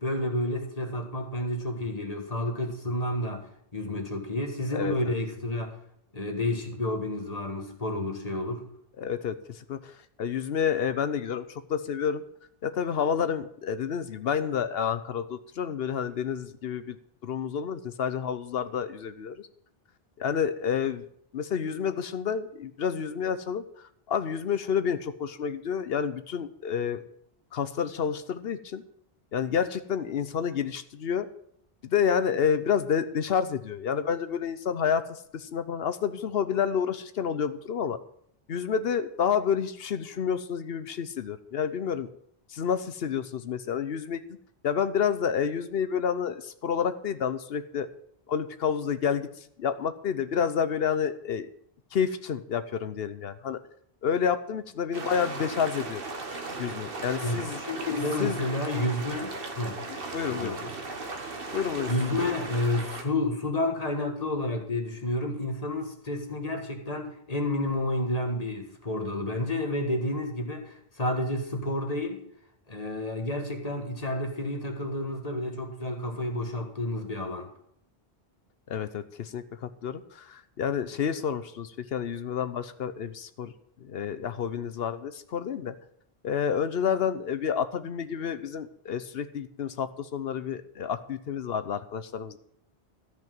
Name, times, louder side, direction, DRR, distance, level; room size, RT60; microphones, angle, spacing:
voice 1, 0.0-3.4 3.7-5.7 6.1-8.6 57.2-59.8 60.3-60.7 61.9-72.2 72.7-77.5, left 1 dB, 40° left, 4 dB, 1.7 m, -30 dB
voice 2, 4.7-5.1 9.0-12.2 12.6-17.0 17.2-19.5 20.2-21.0 21.3-27.0 27.5-28.8 29.3-31.3 31.8-38.0 38.5-42.1 42.5-44.2 44.6-47.9 48.3-51.5 51.9-53.6 54.0-56.0 56.6-57.6 57.9-58.5 59.9-60.6 61.5-62.3 78.7-83.5 83.8-85.7 86.2-92.4, left 7 dB, 75° left, 12 dB, 0.9 m, -29 dB
sound 1, 54.9-63.0, right 3 dB, 65° right, 1.5 m, -37 dB
13.5 x 5.7 x 7.6 m, 0.70 s
omnidirectional pair, 1.0 m